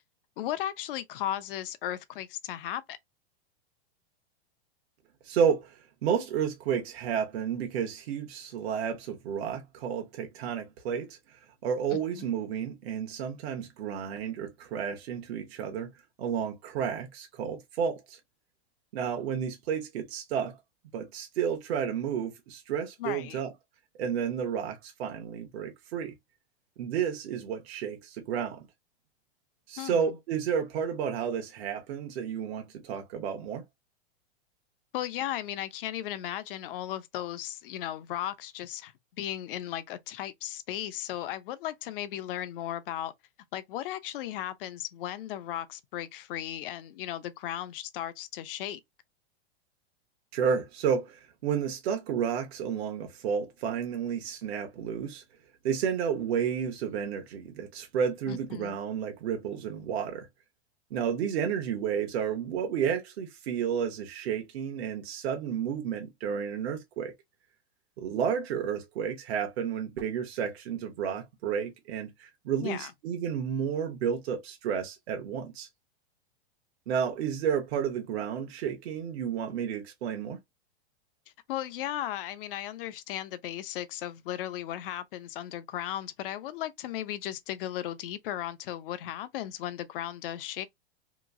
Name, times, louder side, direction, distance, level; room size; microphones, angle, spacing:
voice 1, 0.4-3.0 11.9-12.3 23.0-23.4 29.8-30.2 34.9-43.1 43.5-48.8 58.3-58.8 72.6-72.9 81.5-90.7, left 12 dB, 55° left, 0.5 m, -36 dB
voice 2, 5.2-11.2 11.6-15.9 16.2-18.2 18.9-20.6 20.9-23.5 24.0-26.1 26.8-28.7 29.7-33.6 50.3-55.2 55.6-60.3 60.9-67.1 68.0-75.7 76.9-80.4, right 7 dB, 70° right, 0.9 m, -31 dB
2.9 x 2.6 x 2.4 m
supercardioid pair, 150°, 33 cm